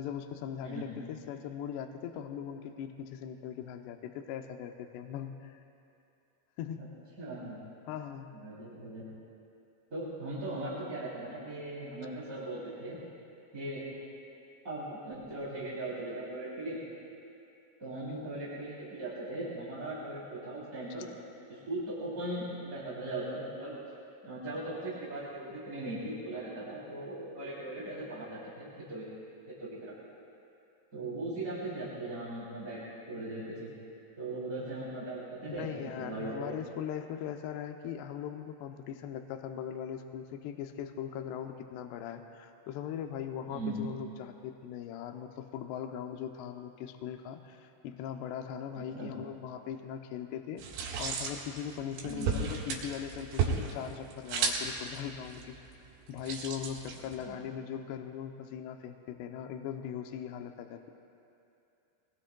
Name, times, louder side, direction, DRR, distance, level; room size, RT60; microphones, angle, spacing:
voice 1, 0.0-5.6 6.6-6.8 7.9-8.3 35.5-50.7 51.0-55.6 56.1-60.9, left 9 dB, 80° left, 5 dB, 2.5 m, -40 dB
voice 2, 7.2-7.6 8.3-9.0 9.9-13.0 13.5-13.9 14.6-16.8 17.8-21.1 21.5-23.7 24.2-29.1 29.6-29.9 30.9-32.8 33.1-33.7 34.2-35.7 36.0-36.5 43.5-43.8 48.7-49.1 52.0-52.3 57.2-57.3, right 2 dB, 25° right, -10 dB, 2.6 m, -39 dB
sound 1, 50.6-57.3, right 5 dB, 85° right, 4.3 m, -35 dB
23.5 x 20.0 x 2.3 m, 2.7 s
omnidirectional pair, 5.7 m